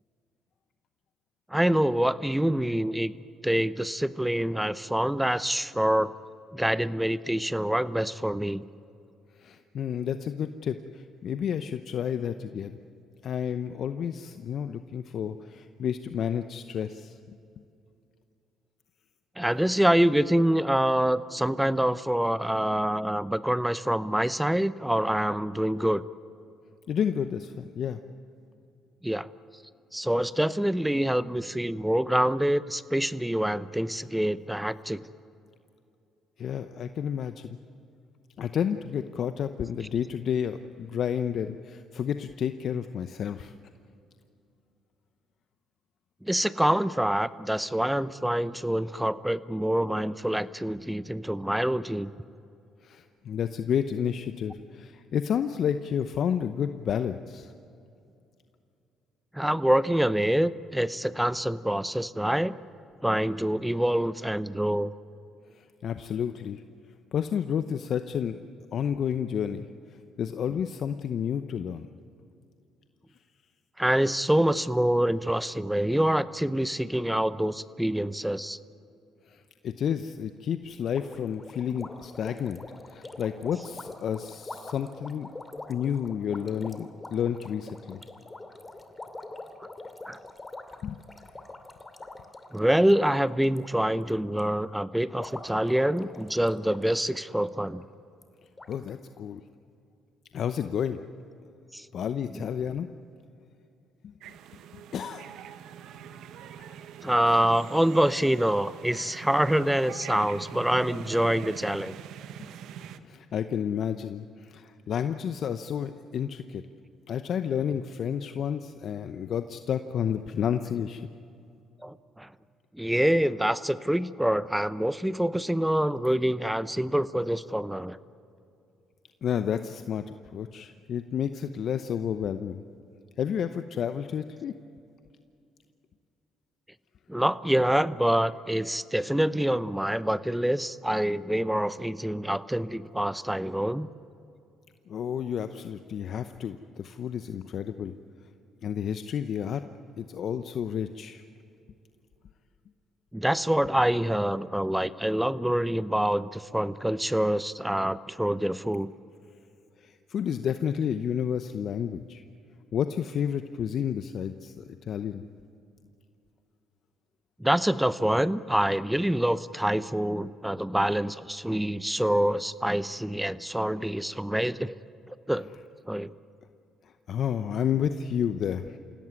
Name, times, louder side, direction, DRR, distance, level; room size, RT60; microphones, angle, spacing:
voice 1, 1.5-3.1 3.4-6.1 6.5-8.6 19.4-26.0 29.0-29.3 29.9-35.1 46.2-52.1 59.3-62.6 63.0-64.9 73.8-78.6 90.1-90.2 92.5-97.8 101.7-101.9 102.3-102.5 107.0-112.0 121.8-122.3 122.7-128.0 137.1-143.9 153.1-158.9 167.4-174.7 175.3-175.5 175.9-176.1, right 1 dB, 5° right, 15 dB, 0.8 m, -26 dB
voice 2, 9.4-12.7 13.2-17.4 26.9-28.0 36.4-37.6 38.4-43.5 52.8-57.5 65.5-66.6 67.1-68.4 68.7-69.7 70.2-71.9 79.3-82.6 82.9-85.3 85.7-88.0 90.8-91.0 98.7-99.4 100.3-101.0 101.9-102.9 104.7-105.3 106.6-106.7 113.0-116.6 117.1-121.1 129.2-132.6 133.2-134.5 144.9-147.9 148.6-149.6 150.0-151.2 159.8-162.2 162.7-165.2 177.1-178.8, left 8 dB, 60° left, 9 dB, 0.8 m, -31 dB
sound 1, 80.9-93.7 94.0-94.4 94.9-96.8 97.1-97.2 97.6-97.7 98.2-98.3 98.6-98.7, left 2 dB, 20° left, 2.6 m, -44 dB
sound 2, 104.2-113.0, right 9 dB, 70° right, 1.1 m, -44 dB
27.0 x 16.5 x 9.7 m, 2.6 s
hypercardioid pair, 55°, 0 cm